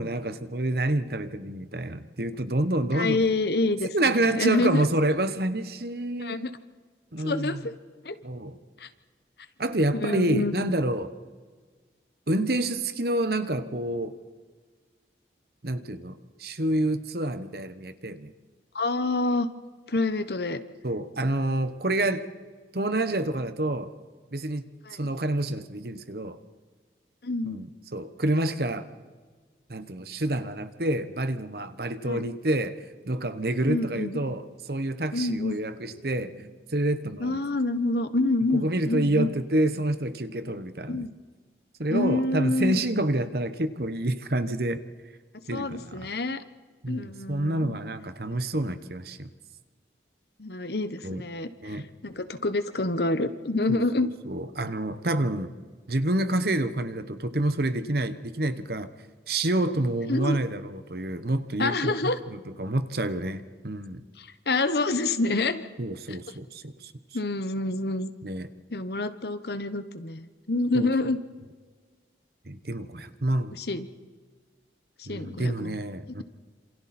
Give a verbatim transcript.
なんかそこで何食べてもいいみたいなっていうと、どんどんどんどんいい、いいですね。少なくなっちゃうかも、それは寂しい。そうですね。あとやっぱり、なんだろう、運転手付きのなんかこう、なんていうの、周遊ツアーみたいなのやったよね。ああ、プライベートで。そう。あのーこれが東南アジアとかだと、別にはい。そんなお金持ちの人できるんですけど、うん。うん、そう、車しか、なんていうの、手段がなくて、バリの、ま、バリ島に行って、どっか巡るとか言うと、そういうタクシーを予約して、連れてってもらうんです。ああ、なるほど。うんうんここ見るといいよって言って、その人が休憩取るみたいなね。それうを多分先ん。進国でやったら結構いい感じでうーん。出るそうですから、ね。ううん、そんなのがん。なんか楽しそうな気がします。あ、いいですね。ね。なんか特別感がある。そうそうそう。あの、多分、自分が稼いでお金だととてもそれできない、できないというか、しようとも思わないだろうという、もっと有効活用とか思っちゃうよね。うん。あ、そうですね。そうそうそうそうそううんそううんうん。ね。いや、もらったお金だとね、そうそう。ねでもごひゃくまん。欲しい、欲しいのうん、でもごひゃくまん。ね、うん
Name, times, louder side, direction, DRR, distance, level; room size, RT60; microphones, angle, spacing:
voice 1, 0.0-3.2 3.9-6.4 7.1-7.6 8.2-8.6 9.6-11.1 12.3-14.1 15.6-18.3 20.8-22.2 22.7-23.9 24.3-26.4 27.4-27.7 27.9-28.9 29.7-34.4 34.7-37.3 38.6-41.1 41.8-44.8 45.5-46.1 46.8-49.3 51.0-51.2 51.6-51.8 53.7-55.5 55.9-58.9 59.3-62.0 62.3-64.0 65.8-66.9 68.2-68.5 70.7-70.9 72.5-73.6 75.1-76.2, right 1 dB, 55° right, 11 dB, 1.2 m, -28 dB
voice 2, 2.9-4.9 6.2-6.5 7.2-7.7 8.0-8.2 8.8-8.9 9.9-10.7 18.7-19.5 19.9-20.6 24.9-25.0 27.2-27.7 32.0-32.3 33.7-34.4 35.1-35.6 37.2-39.3 40.9-41.1 41.9-42.9 45.5-46.4 46.9-47.8 48.3-48.4 50.4-54.1 60.1-60.4 61.6-62.2 64.2-65.6 66.1-66.2 67.1-68.1 68.7-71.2 73.6-73.9 75.0-75.7 76.1-76.2, left 2 dB, 60° left, 11 dB, 1.2 m, -27 dB
27.5 x 27.5 x 4.4 m, 1.5 s
head